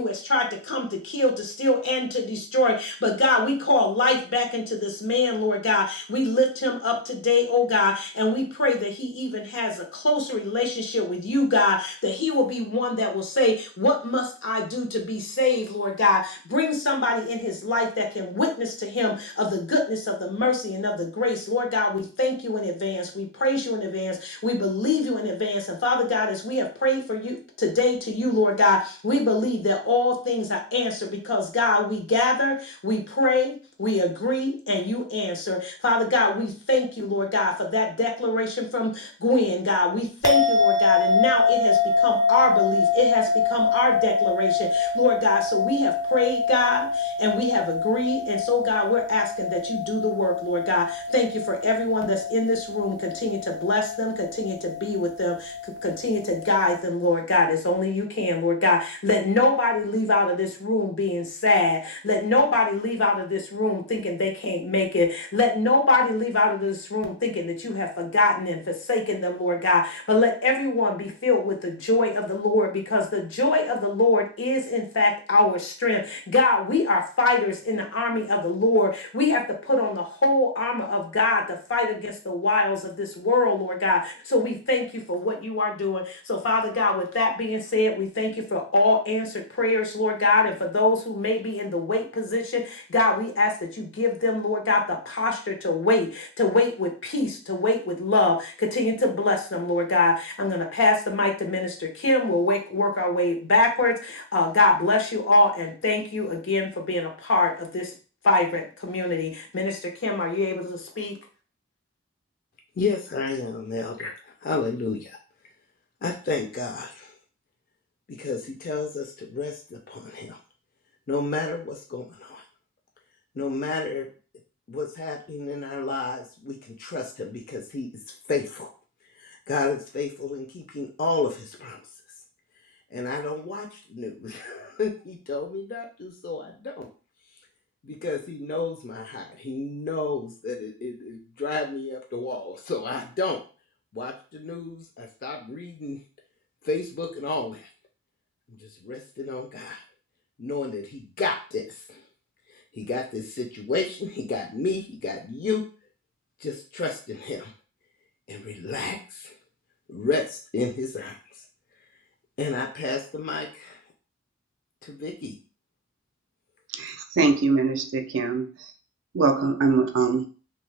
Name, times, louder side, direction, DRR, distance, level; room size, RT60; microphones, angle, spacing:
voice 1, 0.0-55.5 55.8-107.9 108.2-111.2 114.0-114.1, left 2 dB, 85° left, 2 dB, 0.7 m, -24 dB
sound 1, 40.2-56.8, left 5 dB, 20° right, 0.4 m, -24 dB
voice 2, 112.8-115.2 116.0-117.1 118.1-120.4 121.1-122.4 123.4-124.1 124.7-127.9 128.3-128.7 129.2-131.8 132.9-136.9 137.8-143.4 143.9-146.0 146.6-147.7 148.5-149.8 150.4-152.0 152.5-155.6 156.4-157.5 158.3-159.4 159.9-161.4 162.4-163.8 164.8-165.4, left 3 dB, 45° left, 2 dB, 0.4 m, -31 dB
voice 3, 166.7-168.7 169.1-170.3, right 4 dB, 85° right, 8 dB, 0.4 m, -23 dB
2.8 x 2.3 x 3.2 m, 0.36 s
head